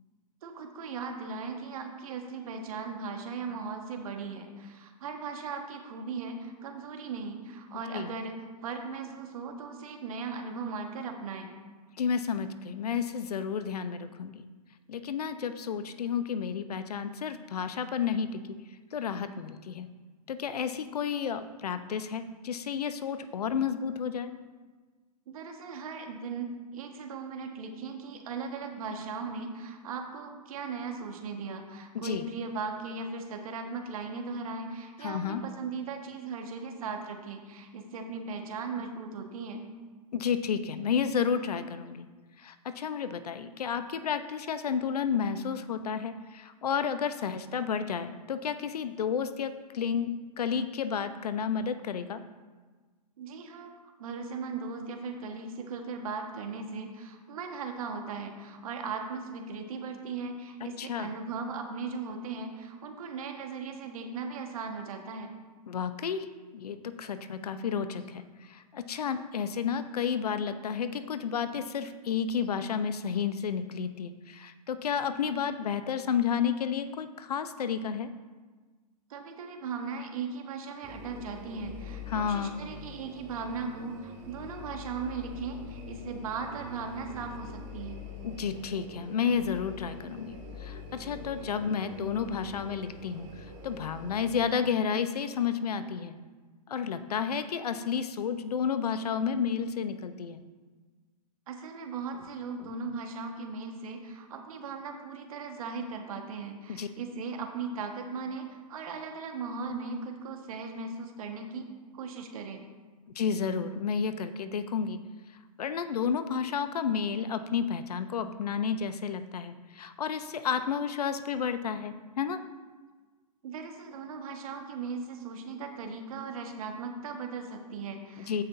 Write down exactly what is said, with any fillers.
तो खुद को याद दिलाएं कि आपकी असली पहचान भाषा या माहौल से बड़ी है। हर भाषा आपकी खूबी है, कमजोरी नहीं। और जी। अगर फर्क महसूस हो तो उसे एक नया अनुभव मानकर अपनाएं। जी, मैं समझ गई। मैं इसे ज़रूर ध्यान में रखूँगी। लेकिन ना जब सोचती हूँ कि मेरी पहचान सिर्फ़ भाषा पर नहीं टिकी, तो राहत मिलती है। तो क्या ऐसी कोई अ, प्रैक्टिस है जिससे ये सोच और मज़बूत हो जाए? दरअसल हर दिन एक से दो मिनट लिखें कि अलग-अलग भाषाओं ने आपको क्या नया सोचने दिया। जी। कोई प्रिय वाक्य या फिर सकारात्मक लाइनें दोहराएं या हाँ, अपनी हाँ। पसंदीदा चीज हर जगह साथ रखें। इससे अपनी पहचान मजबूत होती है। जी, ठीक है। मैं ये ज़रूर ट्राई करूँगी। अच्छा मुझे बताइए कि आपकी प्रैक्टिस या संतुलन महसूस होता है? और अगर सहजता बढ़ जाए, तो क्या किसी दोस्त या क्लिंग कलीग के बात करना मदद करेगा? जी हाँ, भरोसेमंद दोस्त या फिर कलीग से खुलकर बात करने से मन हल्का होता है और आत्म स्वीकृति बढ़ती है। इससे अच्छा। अनुभव अपने जो होते हैं, उनको नए नजरिए से देखना भी आसान हो जाता है। वाक़ई! ये तो सच में काफ़ी रोचक है। अच्छा, ऐसे ना कई बार लगता है कि कुछ बातें सिर्फ़ एक ही भाषा में सही से निकली थी। तो क्या अपनी बात बेहतर समझाने के लिए कोई ख़ास तरीका है? कभी-कभी भावनाएं एक ही भाषा में अटक जाती हैं। कोशिश हाँ। करें कि एक ही भावना को दोनों भाषाओं में लिखें। इससे बात और भावना साफ हो सकती है। जी, ठीक है। मैं ये ज़रूर ट्राई करूँगी। अच्छा, तो जब मैं दोनों भाषाओं में लिखती हूँ, तो भावनाएँ ज़्यादा गहराई से समझ में आती है और लगता है कि असली सोच दोनों भाषाओं में मेल से निकलती है। असल में बहुत से लोग दोनों भाषाओं के मेल से अपनी भावना पूरी तरह जाहिर कर पाते हैं। जी। इसे अपनी ताकत माने और अलग-अलग माहौल में खुद को सहज महसूस करने की कोशिश करें। जी, ज़रूर, मैं ये करके देखूँगी। पर ना दोनों भाषाओं का मेल अपनी पहचान को अपनाने जैसे लगता है और इससे आत्मविश्वास भी बढ़ता है, है ना? दरअसल दोनों भाषाओं के मेल से सोचने का तरीका और रचनात्मकता बदल सकती है। जी।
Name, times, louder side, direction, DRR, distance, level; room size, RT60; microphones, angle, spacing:
voice 1, 0.4-8.3 8.6-11.5 25.3-39.6 53.2-65.3 79.1-88.0 101.5-112.6 123.4-128.4, right 4 dB, 60° right, 4 dB, 1.4 m, -38 dB
voice 2, 12.0-14.4 14.9-18.6 18.9-19.9 20.3-24.3 31.9-32.3 35.0-35.4 40.1-42.1 42.4-52.2 60.8-61.1 65.7-66.3 66.5-78.1 82.1-82.6 88.2-96.2 96.7-100.4 102.6-102.7 106.7-106.9 113.1-115.0 115.6-122.4 128.2-128.4, left 7 dB, 70° left, 11 dB, 0.7 m, -31 dB
sound 1, 80.8-94.4, left 3 dB, 30° right, 2.1 m, -45 dB
15.0 x 5.7 x 2.6 m, 1.4 s
hypercardioid pair, 120°, 20 cm